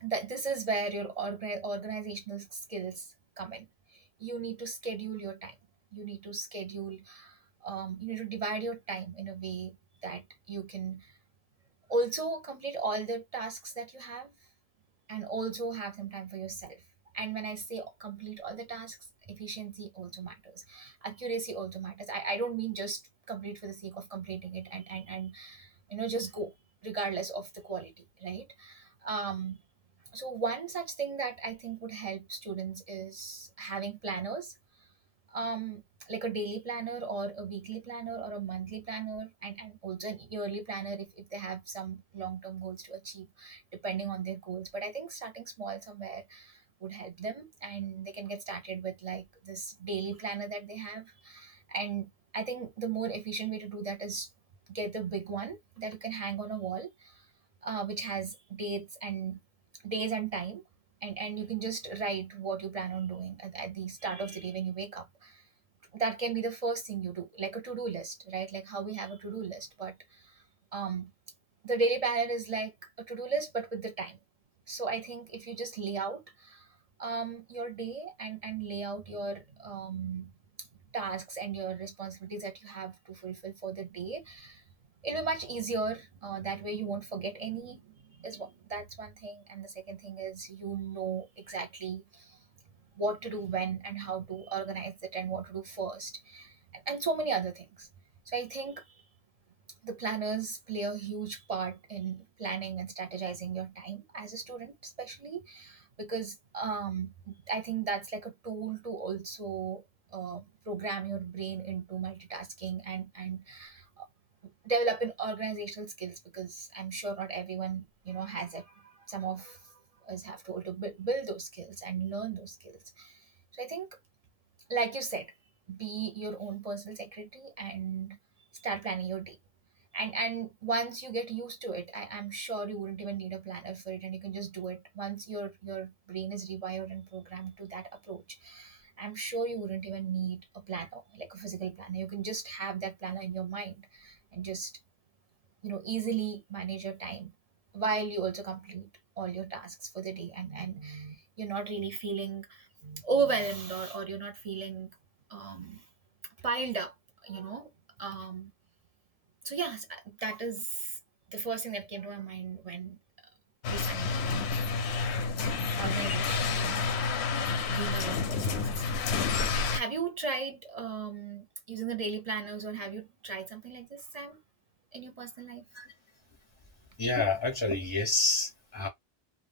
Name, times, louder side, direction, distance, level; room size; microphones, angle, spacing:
voice 1, 0.0-3.1 3.4-3.7 3.9-5.5 5.9-9.8 10.0-11.1 11.9-14.3 15.1-16.8 17.1-19.0 19.3-23.0 23.3-26.5 26.8-27.9 28.2-29.6 30.1-34.5 35.3-54.3 54.7-57.2 57.6-59.4 59.8-60.6 61.0-65.4 65.9-70.3 70.7-71.1 71.6-74.2 74.7-76.7 77.0-80.3 80.9-84.6 85.0-87.8 88.2-92.4 93.0-97.9 98.3-98.8 99.8-109.8 110.1-114.1 114.6-119.7 120.0-123.2 123.5-123.9 124.7-125.3 125.7-128.2 128.5-129.4 129.9-144.7 145.6-147.3 147.7-148.9 149.2-154.9 155.3-155.8 156.4-156.9 157.2-157.7 158.0-158.5 159.4-161.0 161.3-163.0 163.7-165.2 165.4-174.4 174.9-175.6, right 5 dB, 45° right, 0.6 m, -36 dB
sound 1, 163.6-169.8, left 4 dB, 90° left, 0.8 m, -29 dB
voice 2, 177.0-178.9, left 3 dB, 30° left, 0.6 m, -28 dB
2.3 x 2.1 x 3.3 m
omnidirectional pair, 1.1 m